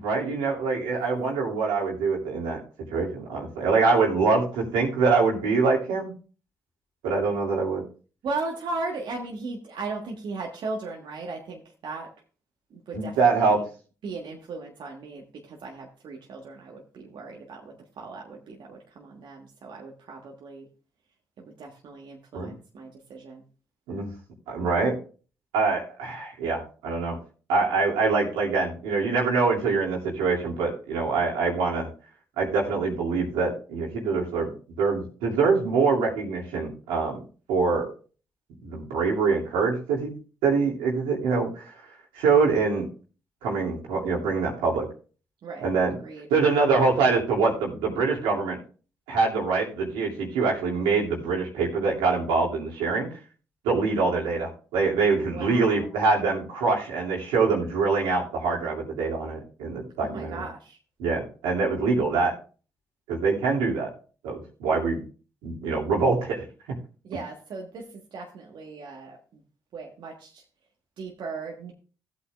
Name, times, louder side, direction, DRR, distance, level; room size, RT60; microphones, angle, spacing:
voice 1, 0.0-2.6 2.9-6.1 7.0-7.8 12.9-13.6 22.3-22.5 23.9-24.1 24.5-25.0 25.5-27.2 27.5-31.9 32.4-37.2 37.5-37.9 38.6-40.1 40.4-41.5 42.1-42.9 43.4-44.9 45.6-46.0 46.3-48.6 49.1-53.1 53.6-60.4 61.0-62.3 63.1-63.9 64.2-65.0 65.4-66.4, right 4 dB, 85° right, -2 dB, 2.5 m, -24 dB
voice 2, 8.2-12.1 12.7-13.6 14.0-20.7 21.4-23.4 45.4-45.7 46.0-46.3 55.3-55.9 60.0-60.8 67.0-69.2 69.7-70.4 71.0-71.7, right 3 dB, 65° right, 0 dB, 1.5 m, -37 dB
15.5 x 8.4 x 2.4 m, 0.38 s
hypercardioid pair, 40°, 8 cm